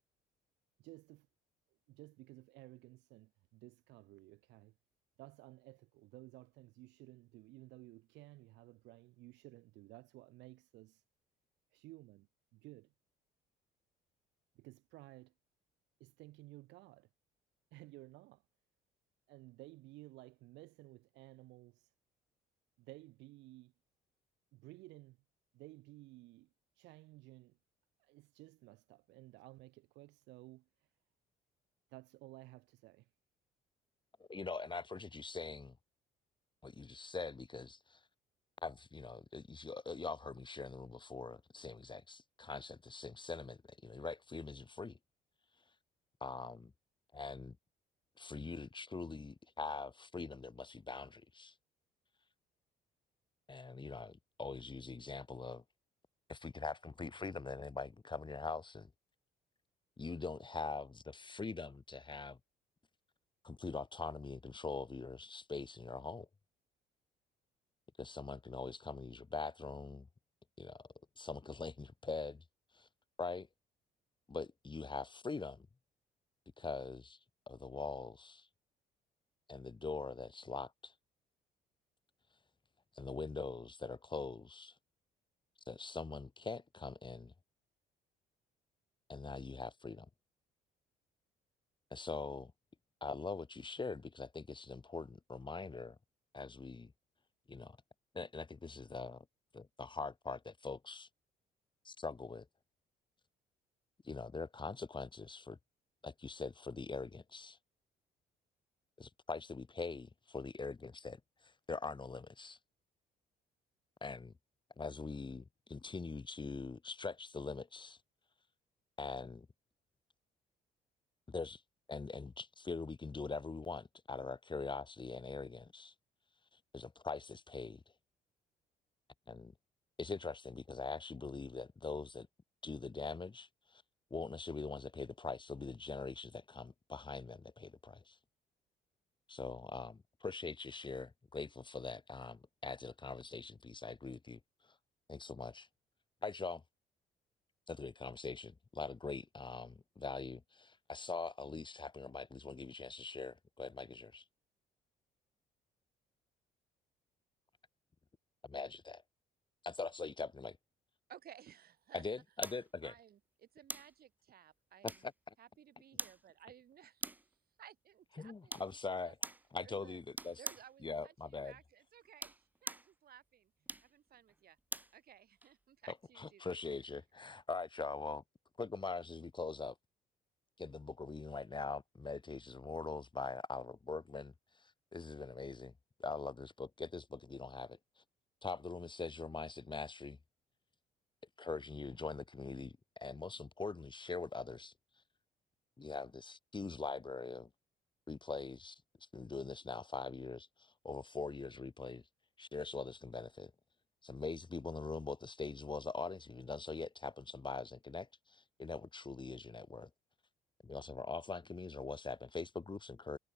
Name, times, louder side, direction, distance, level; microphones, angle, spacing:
voice 1, 0.8-1.3 1.9-4.8 5.2-11.0 11.7-12.9 14.5-15.3 16.0-17.1 17.7-18.4 19.3-21.9 22.8-23.7 24.5-25.2 25.5-27.6 28.0-30.7 31.9-33.1, right 19 dB, 85° right, 6.4 m, -55 dB
voice 2, 34.3-35.7 36.6-38.0 38.6-45.0 46.2-46.7 47.1-47.6 48.2-51.5 53.5-55.6 56.3-58.9 60.0-62.4 63.4-66.3 68.0-70.1 70.6-70.9 71.2-72.4 72.8-72.9 73.2-73.5 74.3-75.7 76.6-77.2 77.5-78.4 79.5-80.9 83.0-84.7 85.7-87.3 89.1-90.1 91.9-92.5 93.0-96.0 96.3-96.9 97.5-97.8 98.1-99.2 99.5-101.1 101.9-102.5 104.1-105.6 106.0-107.6 109.0-111.2 111.7-112.6 114.0-114.3 114.8-118.0 119.0-119.5 121.3-121.6 121.9-125.9 126.7-127.8 129.3-129.5 130.0-132.3 132.6-133.5 133.7-133.8 134.1-138.2 139.3-144.4 145.1-145.7 146.2-146.6 147.7-154.2 158.4-159.0 159.6-160.6 161.9-162.9 164.8-165.1 168.2-169.1 169.5-170.4 170.8-171.5 176.2-178.2 178.6-179.7 180.6-184.3 184.9-185.7 186.0-187.8 188.4-190.2 191.4-194.7 195.8-197.5 198.1-198.8 199.1-200.5 200.8-202.0 202.4-203.5 204.0-208.1 208.3-209.9 210.6-213.2, left 4 dB, 25° left, 3.4 m, -43 dB
voice 3, 161.1-162.0 162.5-165.1 165.4-167.3 167.6-169.1 169.6-170.0 170.4-174.6 174.9-176.4, right 10 dB, 60° right, 4.3 m, -59 dB
sound 1, 162.4-162.7 163.7-163.9 164.9-165.3 166.0-166.2 167.0-167.3 168.5-168.7 169.2-169.5 170.2-170.7 172.1-172.9 173.7-175.0 175.4-175.5, right 2 dB, 10° right, 0.5 m, -43 dB
supercardioid pair, 75°, 18 cm